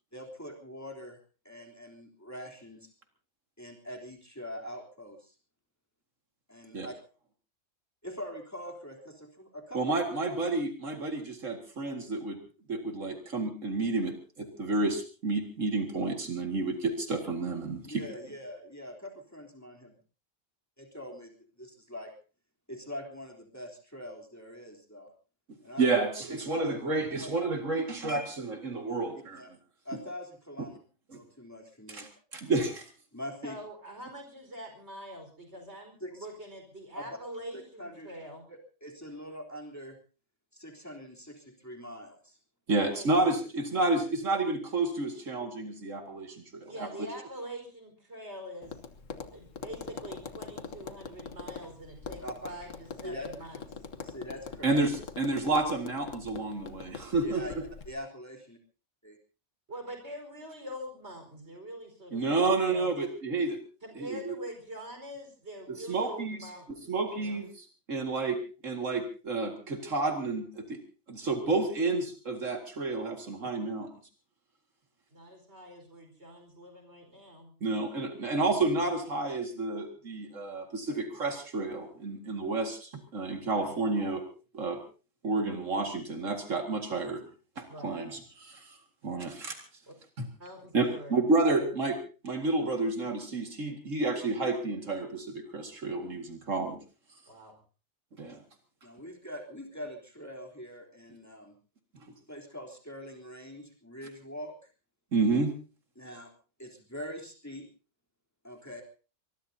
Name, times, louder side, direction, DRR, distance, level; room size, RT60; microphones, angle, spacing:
voice 1, 0.1-1.2 1.5-2.9 3.6-5.3 6.5-6.9 8.0-9.8 17.8-19.9 20.8-21.3 21.6-22.1 22.7-25.1 25.6-25.8 26.5-26.7 27.2-27.3 29.3-29.5 29.8-30.8 31.1-32.0 33.1-33.6 36.0-36.3 36.9-37.0 37.5-38.1 38.5-40.0 40.5-42.4 52.2-52.5 53.0-53.3 54.0-54.8 57.1-57.5 57.9-58.6 59.0-59.1 98.8-101.5 102.3-104.5 106.0-106.3 106.6-107.7 108.4-108.8, equal, 10° left, 0 dB, 3.5 m, -43 dB
voice 2, 9.7-12.4 12.7-18.0 25.8-29.4 31.1-31.2 31.9-32.9 42.7-46.9 54.6-57.6 62.1-63.6 64.0-64.3 65.7-66.5 66.9-68.4 68.6-70.8 71.1-73.9 77.6-84.2 84.5-84.8 85.2-87.2 87.6-88.8 89.0-89.6 90.2-90.3 90.7-91.9 92.2-96.8 98.2-98.4 105.1-105.5, right 3 dB, 80° right, 4 dB, 2.5 m, -30 dB
voice 3, 33.4-38.5 42.8-43.1 46.6-48.8 49.3-53.6 59.7-63.0 63.8-67.4 75.1-77.5 83.5-83.8 87.7-88.0 89.9-90.0 90.4-91.7 97.3-97.6, equal, 60° right, 4 dB, 5.2 m, -44 dB
Tap, 48.6-57.9, left 5 dB, 85° left, 1.6 m, -43 dB
24.0 x 21.5 x 2.8 m, 0.35 s
omnidirectional pair, 1.3 m